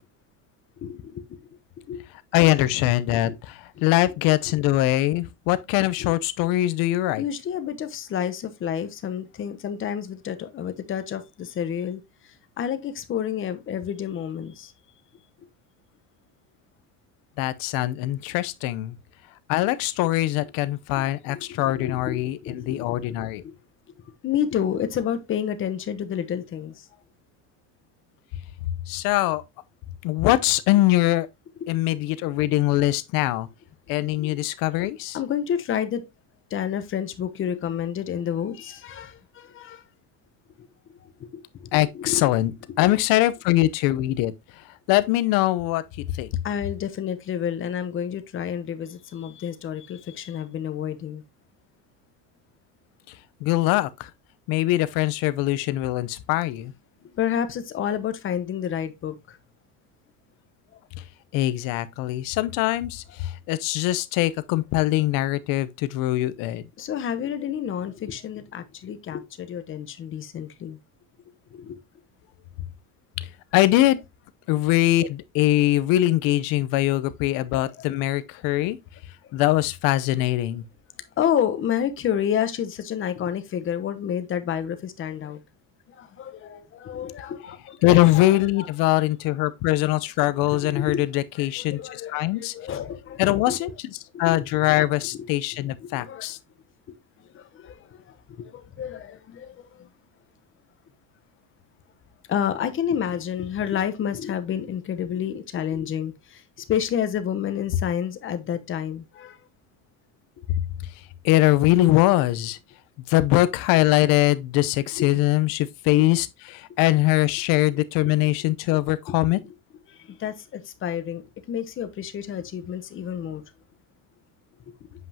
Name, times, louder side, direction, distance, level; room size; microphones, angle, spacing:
voice 1, 0.8-1.4 1.9-2.0 3.3-3.4 6.0-6.1 7.2-14.7 20.9-23.0 23.4-23.6 24.2-26.9 34.2-34.4 35.1-36.0 36.5-39.8 40.6-40.7 41.2-42.2 46.4-51.2 57.0-59.4 66.8-70.8 71.5-71.8 77.5-77.7 81.2-85.4 85.9-87.8 88.1-88.7 90.5-91.1 91.4-93.6 94.1-94.5 95.1-95.3 95.8-96.3 96.9-99.9 102.3-109.4 115.0-115.1 119.1-119.2 119.9-123.4, left 9 dB, 30° left, 1.0 m, -30 dB
voice 2, 2.3-7.2 17.4-19.0 19.5-23.4 28.9-29.4 30.0-31.3 31.7-33.5 33.9-35.2 41.7-42.5 42.8-45.8 46.2-46.3 53.4-54.1 54.5-56.7 61.3-66.6 73.2-73.3 73.5-74.0 74.5-78.8 79.3-80.6 87.8-91.8 92.1-92.5 93.2-96.4 111.2-112.6 113.1-119.4, left 16 dB, 60° left, 0.8 m, -22 dB
7.9 x 5.3 x 2.8 m
cardioid pair, 135°, 38 cm